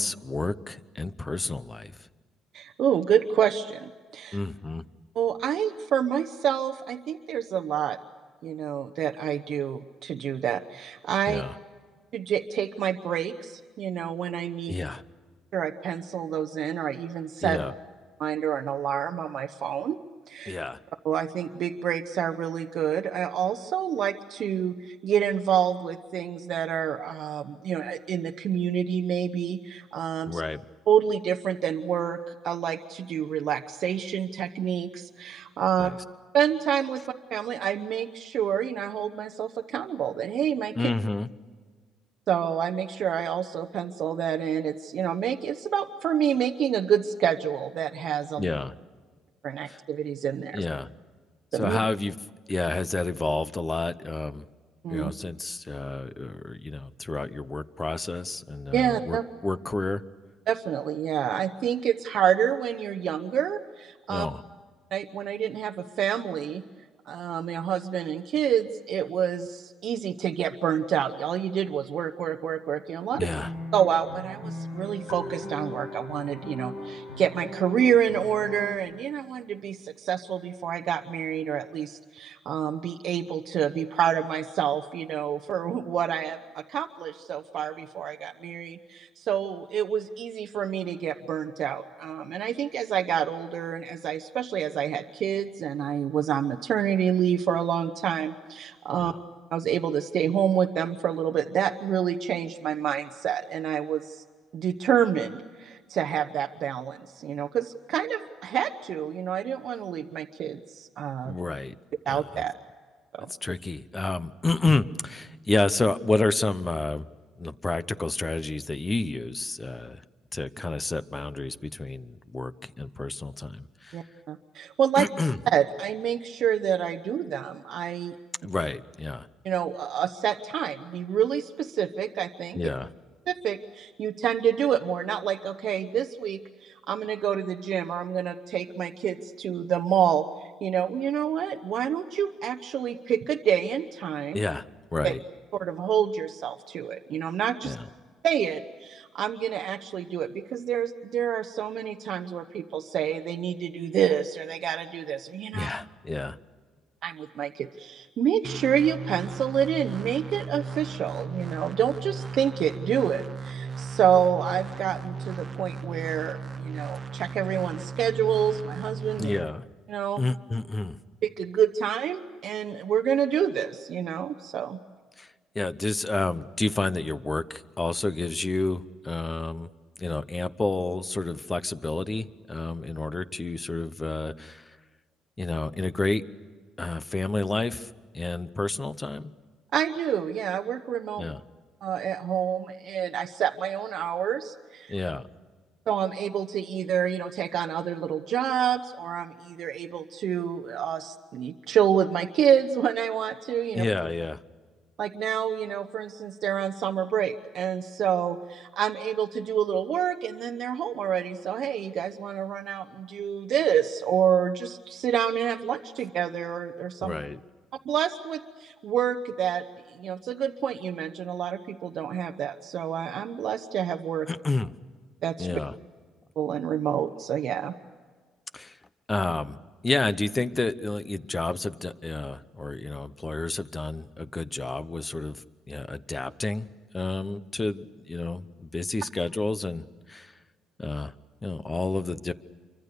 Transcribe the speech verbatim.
work and personal life? Oh, good question. Mhm. Well, I for myself, I think there's a lot, you know, that I do to do that. I Yeah. to j take my breaks, you know, when I need Yeah. or I pencil those in, or I even set a Yeah. reminder or an alarm on my phone. Yeah. So I think big breaks are really good. I also like to get involved with things that are, um, you know, uh, in the community maybe. Um, s- Right. Totally different than work. I like to do relaxation techniques. Uh, Nice. Spend time with my family. I make sure, you know, I hold myself accountable that, hey, my kid. Mhm. So I make sure I also pencil that in. It's, you know, make it's about for me making a good schedule that has a lot of Yeah. different activities in there. Yeah. The So how have you f yeah, has that evolved a lot, um, you know, music. since, uh, or, you know, throughout your work process and, uh, Yeah, work def work career? definitely, yeah. I think it's harder when you're younger. Um, Oh, I when I didn't have a family, um, a husband and kids, it was easy to get burnt out. All you did was work, work, work, work. You know, a lot of people yeah. go out, but I was really focused on work. I wanted, you know, get my career in order, and you know, I wanted to be successful before I got married, or at least um, be able to be proud of myself, you know, for what I have accomplished so far before I got married. So it was easy for me to get burnt out. Um, and I think as I got older, and as I, especially as I had kids and I was on maternity leave for a long time, um, Yeah. I was able to stay home with them for a little bit. That really changed my mindset. And I was determined to have that balance, you know, because kind of had to, you know, I didn't want to leave my kids uh, Right. without Yeah, that's that. So. that's tricky. Um, yeah, so what are some, uh, the practical strategies that you use, uh, to kinda set boundaries between work and personal time? Yeah. Well, like I said, I make sure that I do them. I Right, yeah. you know, a, a set time. Be really specific, I think. If Yeah. specific, you tend to do it more. Not like, okay, this week I'm gonna go to the gym or I'm gonna take my kids to the mall. You know, you know what? Why don't you actually pick a day and time Yeah, that right. sort of hold yourself to it? You know, I'm not just Yeah. say it. I'm gonna actually do it because there's there are so many times where people say they need to do this or they gotta do this, or you know, Yeah, yeah. time with my kids. Make sure you pencil it in, make it official, you know, don't just think it, do it. So I've gotten to the point where, you know, check everyone's schedules, my husband, me, Yeah. you know, pick a good time and we're going to do this, you know. So, Yeah, does, um do you find that your work also gives you, um, you know, ample sort of flexibility, um, in order to sort of, uh, you know, integrate, uh, family life and personal time? I do. Yeah, I work remote Yeah. uh, at home and I set my own hours. Yeah. So I'm able to either, you know, take on other little jobs or I'm either able to uh, s- chill with my kids when I want to, you know. Yeah, yeah. Like now, you know, for instance, they're on summer break. And so I'm able to do a little work and then they're home already. So, hey, you guys want to run out and do this or just sit down and have lunch together or, or something. Right. I'm blessed with work that, you know, it's a good point you mentioned. A lot of people don't have that. So I, I'm blessed to have work that's Yeah. flexible and remote. So, yeah. Um, yeah, do you think that, uh, like, jobs have done, uh, or, you know, employers have done a good job with sort of, yeah, adapting, um, to, you know, busy schedules and, uh, you know, all of the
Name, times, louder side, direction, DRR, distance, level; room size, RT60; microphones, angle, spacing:
voice 1, 0.0-2.1 4.3-4.8 11.3-11.5 14.7-15.0 17.4-17.7 20.5-20.8 30.3-30.6 35.8-36.0 40.7-41.3 48.4-48.7 49.7-49.8 50.5-50.9 51.5-52.1 52.5-54.4 54.9-60.0 64.1-64.4 73.2-73.5 99.0-99.2 111.3-111.7 112.1-112.4 113.2-117.1 117.4-120.0 120.3-124.0 125.0-125.4 128.4-129.3 132.5-132.9 144.3-144.6 144.9-145.2 147.6-147.8 155.5-156.4 169.2-169.6 170.2-171.0 175.2-175.3 175.5-179.7 180.0-184.7 185.4-186.2 186.8-189.3 191.2-191.4 194.9-195.2 203.7-204.4 217.0-217.4 224.3-224.7 225.4-225.7 228.5-228.8 229.1-229.6 229.8-236.7 236.9-240.3 240.8-241.1 241.4-242.3, left 2 dB, 20° left, 14 dB, 0.8 m, -30 dB
voice 2, 2.5-4.4 5.1-8.0 8.4-11.4 12.1-14.8 15.5-17.6 18.2-20.0 20.3-20.6 21.0-30.4 30.9-35.9 36.3-37.0 37.3-40.9 42.3-48.5 49.4-50.6 51.5-51.8 54.8-55.1 58.7-59.2 60.5-64.3 64.9-66.6 67.1-73.3 73.7-99.1 99.5-104.2 104.5-111.3 112.1-112.5 113.1-113.3 123.9-125.0 125.5-128.1 129.4-132.6 133.3-144.5 145.0-145.1 145.6-147.7 148.2-155.7 157.0-169.3 169.9-170.2 171.2-174.8 189.7-191.3 191.8-195.0 195.9-203.8 205.0-217.1 217.8-224.3 225.2-225.6 226.4-227.7, right 9 dB, 55° right, 4 dB, 0.9 m, -28 dB
sound 1, 73.1-78.7, left 1 dB, 85° left, 7.0 m, -38 dB
sound 2, 158.4-169.4, right 5 dB, 30° right, 1.0 m, -36 dB
28.0 x 24.5 x 6.8 m, 1.5 s
cardioid pair, 130°, 0 cm